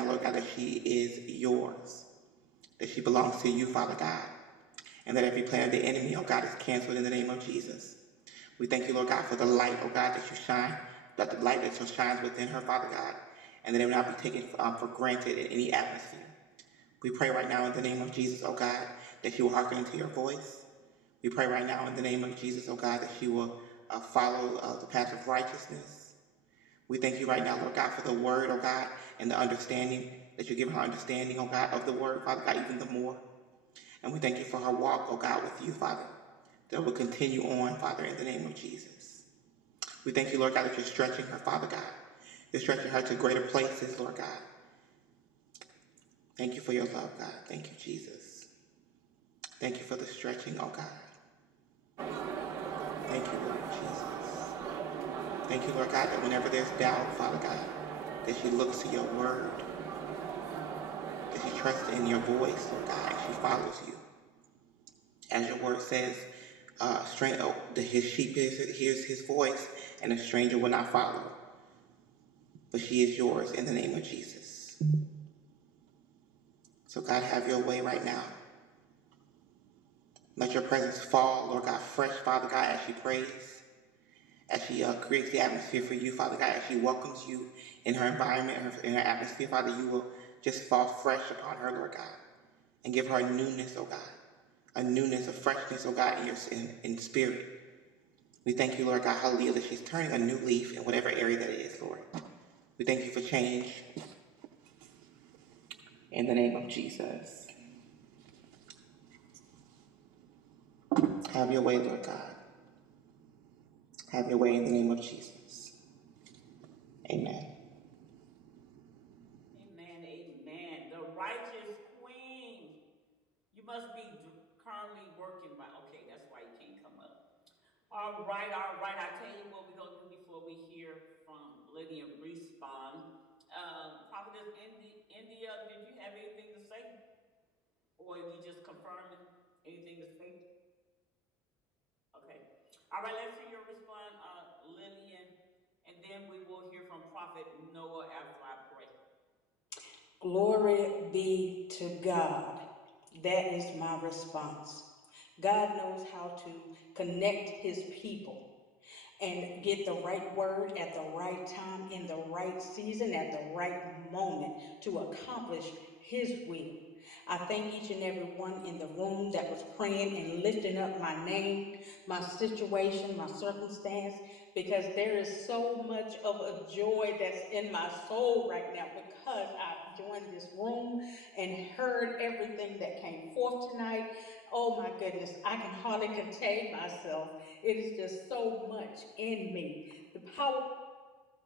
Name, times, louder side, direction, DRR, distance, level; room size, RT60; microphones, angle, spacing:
voice 1, 0.0-2.0 2.8-4.3 4.8-7.9 8.3-16.3 17.0-20.6 21.2-26.1 26.9-30.1 30.4-33.2 33.7-36.1 36.7-39.2 39.9-41.9 42.2-44.4 46.4-48.5 49.6-51.1 53.1-54.5 55.5-57.7 58.2-59.7 61.3-64.0 65.2-71.3 72.7-75.0 76.9-78.3 80.4-83.6 84.5-92.2 92.8-94.2 94.7-97.4 98.5-102.2 102.8-104.1 104.8-104.9 105.7-105.8 106.1-107.8 110.9-112.3 114.0-115.7 116.2-117.5, right 9 dB, 65° right, -1 dB, 0.7 m, -32 dB
sound 1, 52.0-63.6, right 7 dB, 45° right, 1.0 m, -38 dB
voice 2, 119.5-122.7 123.5-127.1 127.6-131.0 131.3-133.1 133.5-137.0 138.0-139.2 139.6-140.3 142.1-142.4 142.7-145.3 145.8-148.9, right 2 dB, 5° right, -6 dB, 3.8 m, -47 dB
voice 3, 149.7-152.5 153.1-154.8 155.1-158.4 158.8-165.7 166.0-166.7 167.0-190.6, left 4 dB, 50° left, 2 dB, 1.7 m, -35 dB
14.5 x 14.5 x 2.3 m, 1.4 s
cardioid pair, 155°, 8 cm